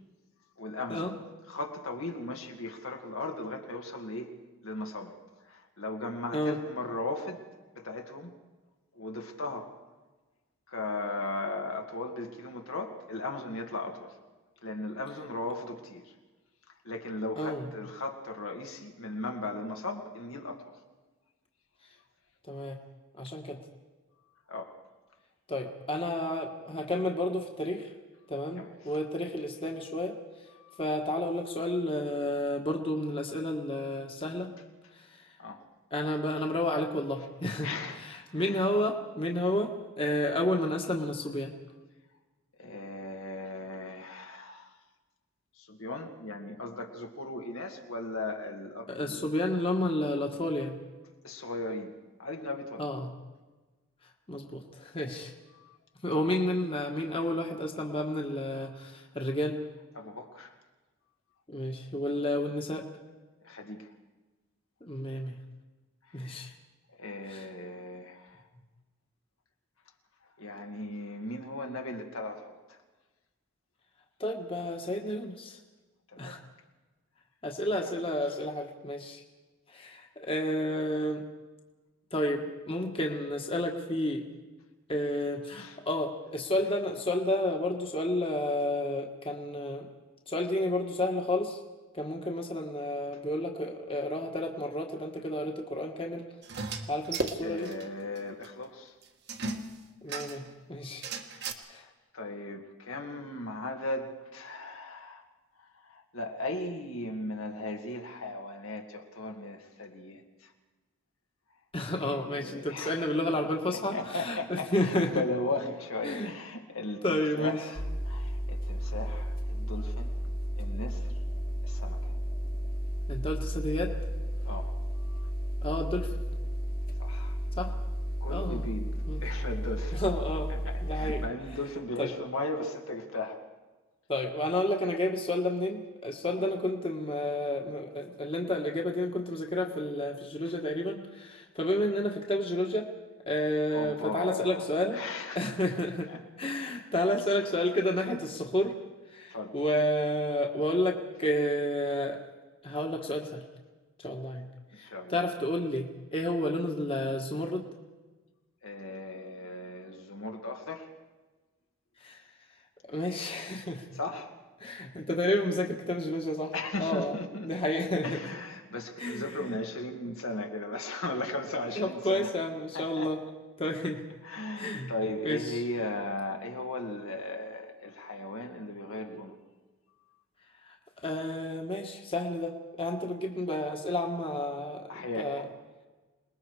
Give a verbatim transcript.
والامازون اه خط طويل وماشي بيخترق الارض لغايه ما يوصل لايه، للمصب. لو جمعت اه لهم الروافد بتاعتهم وضفتها كأطوال بالكيلومترات، الأمازون يطلع أطول، لأن الأمازون روافده كتير. لكن لو خدت اه الخط الرئيسي من المنبع للمصب، النيل أطول. تمام، عشان كده. اه. طيب انا هكمل برضو في التاريخ، تمام، كمل. والتاريخ الاسلامي شويه. فتعال اقول لك سؤال آه، برضو من الاسئله السهله. اه. انا ب... انا مروق عليك والله. مين هو مين هو آه، اول من اسلم من الصبيان؟ آه، صبيان يعني قصدك ذكور وإناث ولا الأط... ال- الصبيان اللي هم ال- الاطفال يعني. الصغيرين؟ علي بن أبي طالب. اه مظبوط. ماشي. ومين من مين اول واحد اسلم بقى من ال- الرجال؟ أبو بكر. ماشي، وال... والنساء؟ خديجة. مية مية. ماشي. آه، يعني مين هو النبي اللي ابتلع الحوت؟ طيب آه، سيدنا يونس. تمام. أسئلة أسئلة أسئلة حلوة. ماشي. أه... طيب ممكن نسألك في اه آه، السؤال ده السؤال ده برضو سؤال آه، كان آه، سؤال ديني برضو سهل خالص. كان ممكن مثلا آه، بيقول لك اقراها ثلاث مرات يبقى انت كده قريت القرآن كامل. عارف انت السورة دي؟ آه، الإخلاص. مية مية. ماشي. طيب كم عدد، لا، أي من هذه الحيوانات يعتبر من الثدييات؟ اه ماشي، ال... انت بتسألني باللغة العربية الفصحى. بدوخك شوية. طيب التمساح، ماشي. التمساح، الدولفين، النسر، السمكة. انت قلت ثدييات. اه. اه الدولفين. صح. صح. كله اه بيبيض إلا الدولفين. اه ده مع حقيقي. إن الدولفين بيعيش في طيب المية، بس أنت جبتها. طيب وانا اقول لك انا جايب السؤال ده منين. السؤال ده انا كنت م... م... اللي انت الاجابه دي انا كنت مذاكرها في ال... في الجيولوجيا تقريبا. فبما ان انا في كتاب الجيولوجيا آه، فتعالى اسالك أوبا. سؤال. تعالى اسالك سؤال كده ناحيه الصخور. اتفضل. و... واقول لك آه، هقول لك سؤال سهل ان شاء الله يعني. إن شاء الله. تعرف تقول لي ايه هو لون الزمرد؟ آه، الزمرد أخضر. ماشي. صح؟ انت تقريبا مذاكر كتاب الجيولوجيا صح؟ اه دي حقيقة. بس كنت مذاكره من عشرين سنة كده بس ولا خمسة طب وعشرين سنة. كويس يا عم، ان شاء الله. طيب. طيب ايه ماشي. هي، ايه هو ال- الحيوان اللي بيغير لونه؟ آه ماشي، سهل ده يعني. انت بتجيب بقى اسئله عامه. أحياء. آه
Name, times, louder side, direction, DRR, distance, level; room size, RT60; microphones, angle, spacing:
voice 1, 0.6-1.2 1.5-4.3 4.6-5.1 5.5-7.4 7.7-8.3 8.9-9.7 10.7-14.1 14.6-16.1 16.8-20.8 24.5-24.7 28.5-28.7 30.6-30.8 35.4-35.6 37.6-38.0 38.3-38.6 42.6-44.7 45.6-49.3 51.2-51.9 52.2-52.8 55.5-55.8 56.1-56.3 59.9-60.5 63.4-63.9 66.1-66.4 67.0-68.4 70.4-72.8 76.1-76.4 77.7-77.9 85.6-85.8 97.3-98.9 101.3-101.9 102.1-105.2 105.6-110.2 112.0-113.0 113.9-120.1 120.5-121.1 121.6-122.0 124.4-124.7 125.2-125.3 127.0-127.4 128.2-128.9 129.2-130.0 130.5-133.4 136.3-136.5 143.7-144.7 144.9-145.4 146.1-146.2 149.3-149.5 154.8-155.2 158.6-160.9 163.9-164.3 166.5-167.5 168.0-172.3 172.7-173.1 174.2-179.4 184.9-185.4, left 2 dB, 80° left, 3 dB, 2.1 m, -37 dB
voice 2, 17.4-17.7 22.5-22.8 23.2-23.6 25.5-27.9 28.3-30.2 30.8-34.5 35.9-37.7 38.0-41.5 48.9-50.8 52.8-53.1 54.3-55.3 56.0-59.6 61.5-62.9 64.9-65.4 66.1-66.5 67.3-67.5 74.2-75.6 76.2-76.4 77.4-79.2 79.7-81.2 82.1-84.2 84.9-89.9 90.3-91.6 91.9-96.2 96.9-97.7 100.0-101.0 101.7-101.8 111.7-115.1 116.0-116.3 117.0-117.6 123.1-123.9 125.6-126.1 127.6-127.7 128.3-128.6 129.1-129.2 129.9-130.5 130.8-131.2 132.0-132.1 134.1-142.9 143.3-145.0 145.3-146.1 146.4-148.8 149.1-152.2 152.6-153.4 154.0-154.4 154.8-157.7 162.0-162.2 162.9-163.8 164.6-166.5 166.8-167.2 167.4-168.2 169.0-169.5 171.8-173.2 173.6-174.0 174.5-174.9 175.2-175.6 180.7-180.8 181.0-185.5, left 1 dB, 25° left, 2 dB, 1.5 m, -31 dB
sound 1, 96.4-97.8 98.1-98.2 98.4-98.5 99.3-100.5 101.0-101.5, right 3 dB, 50° right, 1.5 m, -35 dB
sound 2, 117.8-131.3, equal, 45° left, 1.7 m, -33 dB
27.0 x 20.5 x 4.8 m, 1.2 s
head